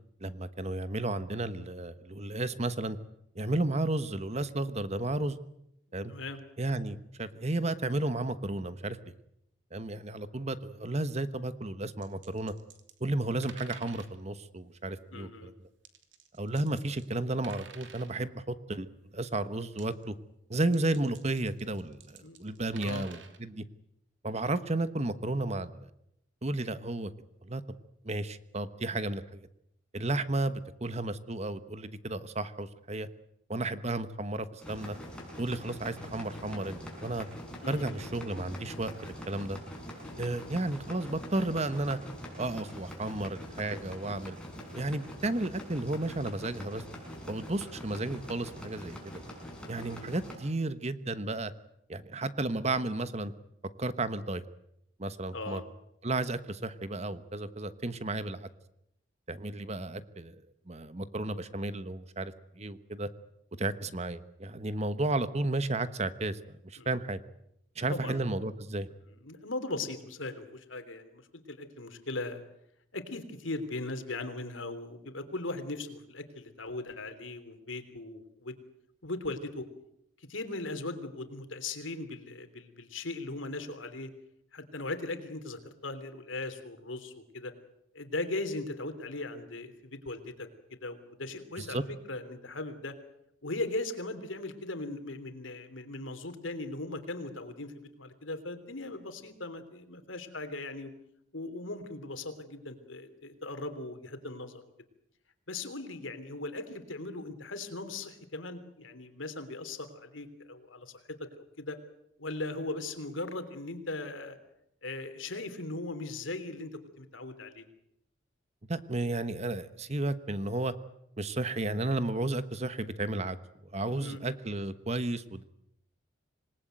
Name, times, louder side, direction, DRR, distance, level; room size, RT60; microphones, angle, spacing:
voice 1, 0.2-3.0 3.3-5.4 5.9-6.1 6.6-9.0 9.7-12.5 13.0-15.5 16.4-18.9 19.1-20.1 20.5-23.6 24.2-25.9 26.4-27.1 27.4-27.6 28.0-29.4 29.9-33.1 33.5-35.0 35.4-37.3 37.7-39.6 40.2-42.0 42.4-44.4 44.7-46.8 47.3-49.2 49.7-51.5 51.9-53.3 53.8-54.4 55.0-55.6 56.0-58.5 59.3-60.4 60.7-63.1 63.6-67.2 67.8-68.9 91.6-91.8 118.7-120.7 121.2-123.4 123.6-125.4, right 2 dB, 35° right, 13 dB, 1.2 m, -33 dB
voice 2, 6.1-6.4 15.1-15.5 22.2-23.1 37.6-38.1 40.3-40.5 47.7-47.8 49.8-50.1 55.3-55.6 66.8-66.9 67.9-68.2 69.2-72.4 72.9-78.5 79.0-79.7 80.2-84.1 84.5-87.5 87.9-93.0 93.4-100.9 101.3-104.6 105.5-111.8 112.2-114.4 114.8-117.6 124.0-124.2, left 2 dB, 90° left, 9 dB, 3.3 m, -39 dB
sound 1, 12.0-13.0 13.4-14.2 15.8-17.1 17.4-18.1 19.6-20.0 20.6-23.4, right 6 dB, 70° right, 2.9 m, -51 dB
sound 2, 34.6-50.4, equal, 5° left, 6.6 m, -44 dB
26.5 x 19.5 x 9.2 m, 0.78 s
head